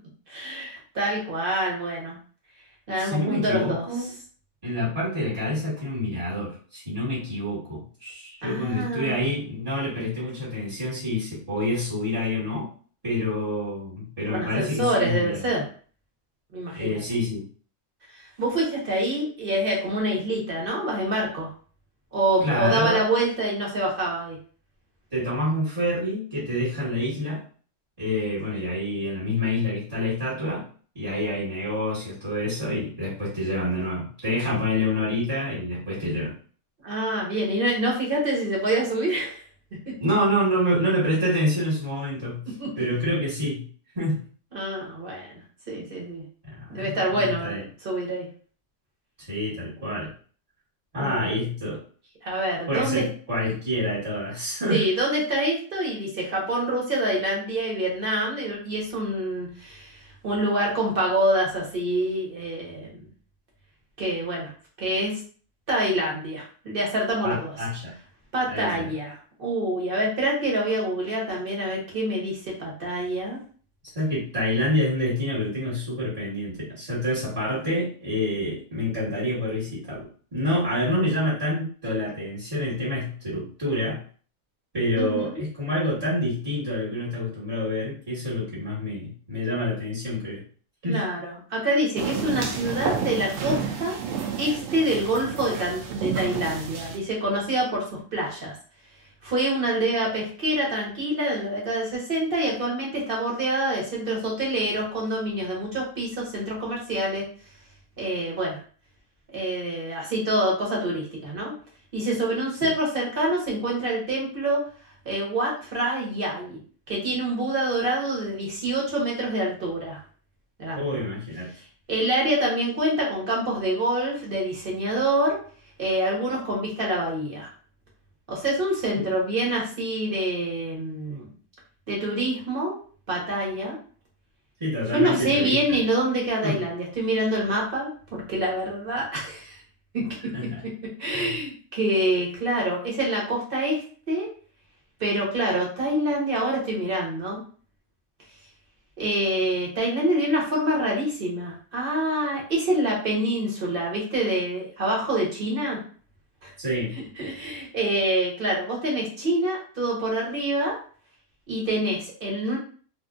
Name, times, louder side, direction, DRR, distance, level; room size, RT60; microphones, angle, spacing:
voice 1, 0.3-2.2 2.9-3.8 8.4-9.3 14.3-15.7 16.5-17.0 18.4-21.5 22.1-24.4 36.8-39.4 40.0-40.1 42.6-42.7 44.5-45.4 45.7-46.2 46.7-48.3 51.0-51.3 52.2-53.0 54.7-62.9 64.0-64.5 64.8-65.2 65.7-67.5 68.3-73.4 85.0-85.4 90.9-94.0 94.4-98.5 99.2-107.3 108.0-108.6 109.3-111.5 111.9-114.6 115.0-116.6 116.9-120.0 120.6-120.8 121.9-125.4 125.8-127.5 128.3-131.3 131.9-132.8 133.1-133.8 134.9-139.6 139.9-140.2 141.0-143.8 144.1-144.3 145.0-147.4 149.0-155.8 156.4-156.5 157.2-160.8 161.5-162.6, right 1 dB, 40° right, -3 dB, 1.1 m, -26 dB
voice 2, 3.0-4.1 4.6-12.7 13.0-15.4 16.7-17.4 22.4-23.0 25.1-27.4 28.0-30.7 30.9-36.3 40.0-42.4 42.8-43.6 43.9-44.2 46.4-47.6 49.3-50.1 50.9-51.8 52.7-54.9 67.2-67.9 68.5-68.9 73.9-80.1 80.3-84.0 84.7-90.4 90.8-91.0 112.6-112.7 120.7-121.5 128.9-129.0 134.6-135.8 136.4-136.6 140.3-140.6 141.1-141.3 156.6-156.9, left 1 dB, 25° right, -10 dB, 1.3 m, -27 dB
sound 1, 92.0-97.0, right 7 dB, 70° right, 0.8 m, -30 dB
2.6 x 2.5 x 2.5 m, 0.42 s
omnidirectional pair, 1.5 m